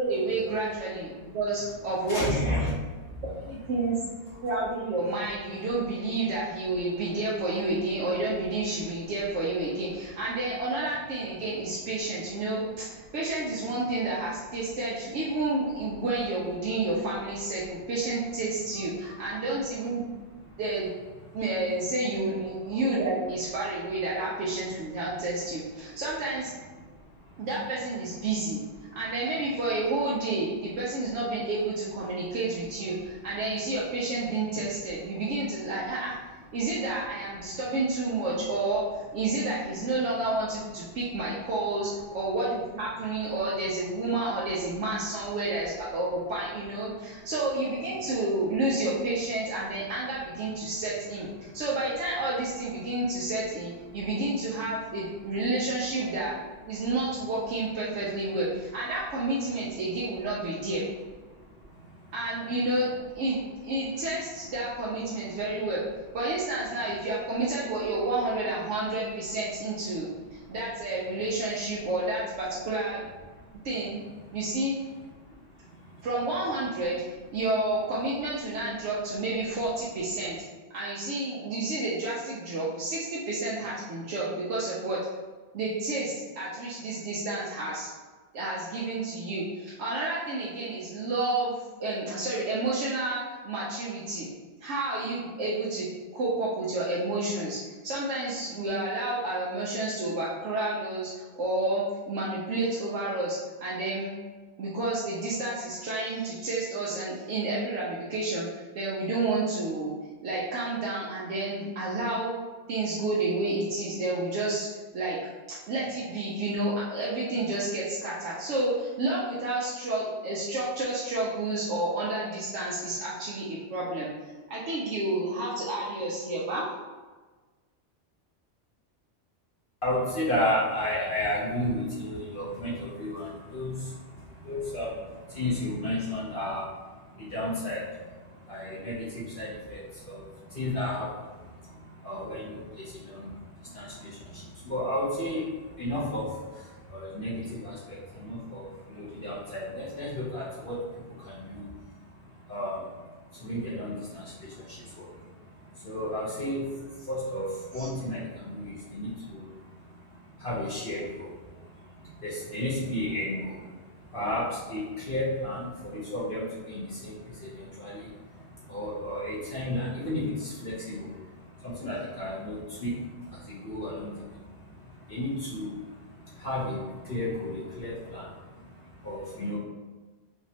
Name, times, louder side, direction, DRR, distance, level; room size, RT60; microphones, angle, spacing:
voice 1, 0.0-2.3 3.3-3.9 4.4-20.1 20.6-20.9 21.3-26.5 27.4-28.6 28.9-36.1 36.5-38.8 39.1-51.3 51.5-56.3 56.6-60.8 62.1-65.8 66.1-73.1 73.6-74.0 74.3-74.7 76.0-77.0 77.3-80.4 80.7-85.0 85.5-87.9 88.3-94.3 94.6-95.9 96.1-104.1 104.6-109.9 110.2-112.4 112.7-114.7 114.9-115.2 115.7-124.1 124.5-126.7 157.8-157.9, right 2 dB, 85° right, -7 dB, 1.0 m, -30 dB
voice 2, 2.1-3.3 3.9-4.5 13.1-13.2 13.8-13.9 18.8-19.2 20.0-20.6 21.2-21.4 26.7-27.5 28.8-29.1 32.1-32.2 37.5-37.6 40.9-41.0 46.9-47.3 50.6-50.8 51.4-51.6 53.9-54.0 56.7-56.8 61.3-62.1 70.3-70.6 73.3-73.7 74.2-74.4 75.2-76.1 129.8-179.6, left 1 dB, 50° left, -9 dB, 1.0 m, -34 dB
3.5 x 3.0 x 2.8 m, 1.3 s
omnidirectional pair, 1.2 m